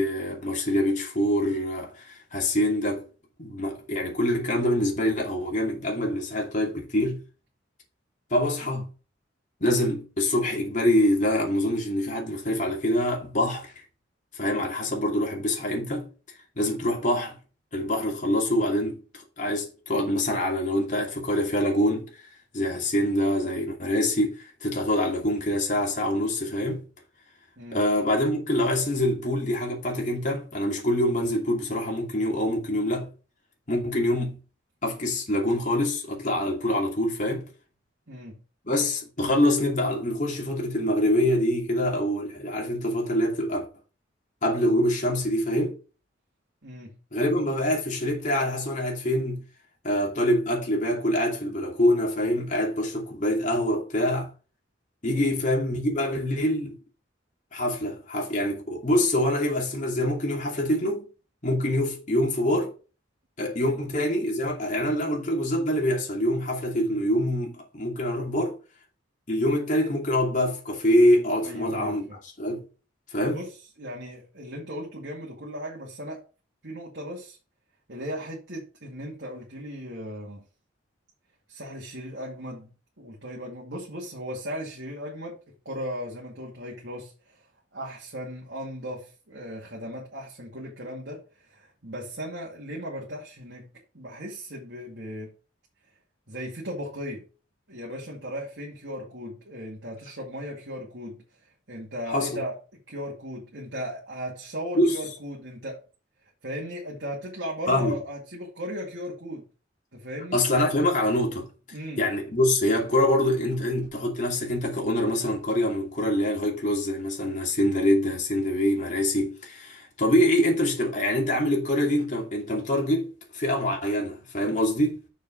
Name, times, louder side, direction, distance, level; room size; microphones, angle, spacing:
voice 1, 0.0-3.0 3.4-7.2 8.3-8.9 9.6-13.8 14.3-16.1 16.6-17.4 17.7-19.0 19.4-22.2 22.5-26.8 27.7-33.1 33.7-34.4 34.8-37.5 38.7-43.7 44.4-45.8 47.1-49.4 49.8-54.3 55.0-56.8 57.5-61.1 61.4-62.7 63.4-68.6 69.3-72.1 72.4-72.6 73.1-73.4 102.1-102.3 104.8-104.9 107.7-108.0 110.3-111.5 112.0-125.0, left 1 dB, 40° left, 2.7 m, -25 dB
voice 2, 38.1-38.4 46.6-47.0 55.1-55.3 63.6-63.8 71.4-72.2 73.2-76.2 76.6-77.4 77.9-80.5 81.5-85.4 85.7-93.7 93.9-95.3 96.3-97.3 97.7-102.6 102.9-105.8 106.4-109.5 109.9-110.4 111.7-112.0, equal, 65° right, 2.3 m, -37 dB
6.6 x 5.1 x 6.2 m
head